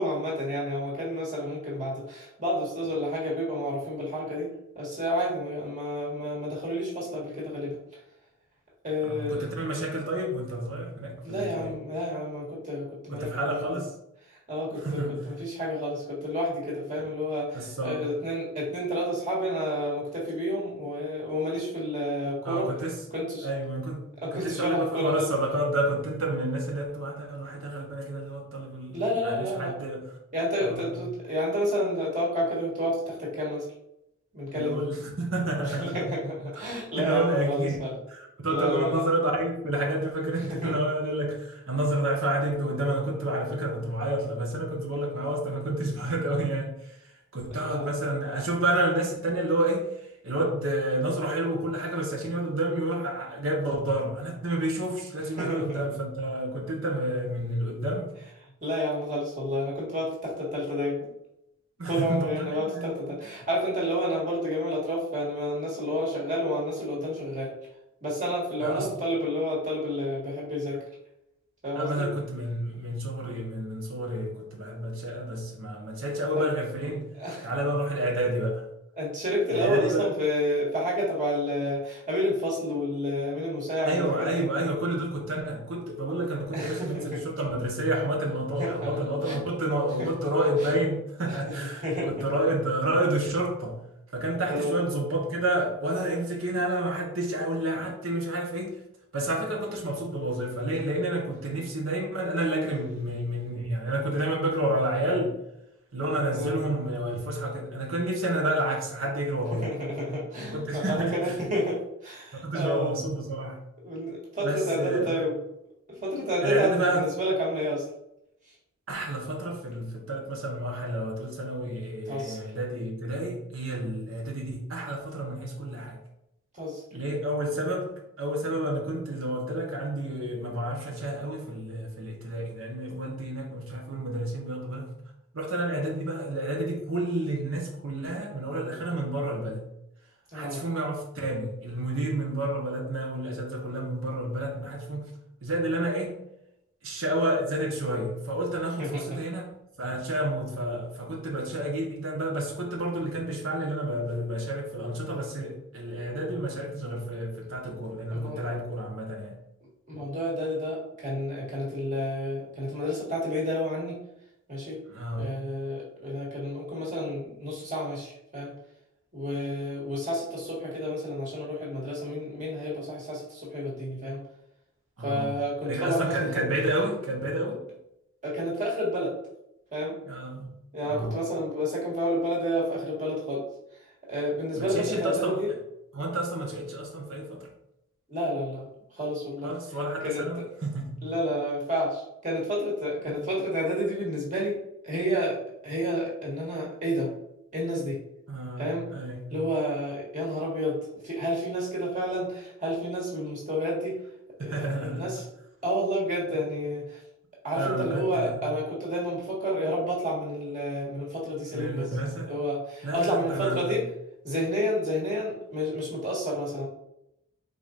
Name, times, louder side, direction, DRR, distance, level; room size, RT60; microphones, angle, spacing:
voice 1, 0.0-4.5 4.7-7.8 8.8-9.4 11.2-13.8 14.3-22.7 23.1-23.5 24.2-25.3 28.9-29.7 30.3-33.7 34.3-34.8 35.7-37.9 38.5-39.0 40.5-40.9 47.5-47.9 55.4-55.8 58.6-61.1 61.9-67.5 68.0-70.8 71.6-72.1 76.3-76.5 77.2-77.5 79.0-84.4 86.5-87.2 88.5-89.4 90.0-90.1 90.6-90.7 91.2-92.2 94.5-94.7 106.3-106.6 109.6-113.0 113.8-115.3 115.9-117.8 122.1-122.4 126.5-126.8 135.6-135.9 140.3-140.6 148.8-149.2 158.1-158.4 159.9-164.0 164.5-164.8 165.1-168.5 169.1-174.2 175.0-176.5 178.2-179.1 179.7-179.9 180.7-183.4 184.1-185.5 188.1-188.7 188.9-189.5 190.0-190.3 191.0-197.1 197.5-198.0 198.6-198.9 199.3-200.8 201.0-204.0 204.4-205.2 205.6-207.0 207.4-211.9 212.3-213.8 214.2-216.7, equal, 40° right, -4 dB, 1.6 m, -30 dB
voice 2, 9.0-11.7 13.1-13.9 14.7-15.2 17.0-17.1 17.5-18.0 22.4-23.0 23.4-24.0 24.3-30.0 30.6-30.9 34.5-36.0 37.0-37.8 38.1-47.0 47.3-49.8 50.2-58.1 61.8-63.2 68.6-68.9 71.8-77.0 77.4-78.7 79.5-80.1 83.8-93.8 94.1-98.7 99.1-105.4 105.9-109.7 110.4-111.3 112.3-113.6 114.4-115.2 116.4-117.0 118.9-126.0 126.9-127.9 128.2-134.9 135.3-139.6 140.3-145.1 145.4-146.1 146.8-149.5 149.8-159.4 159.9-160.0 164.9-165.4 175.0-175.3 175.7-177.6 180.0-180.5 180.8-181.2 184.5-185.4 185.9-187.5 189.4-191.0 198.3-198.7 198.9-199.3 204.4-205.1 207.5-208.4 211.5-212.3 212.8-213.7, right 1 dB, 80° right, 2 dB, 1.1 m, -30 dB
4.9 x 4.0 x 2.5 m, 0.81 s
head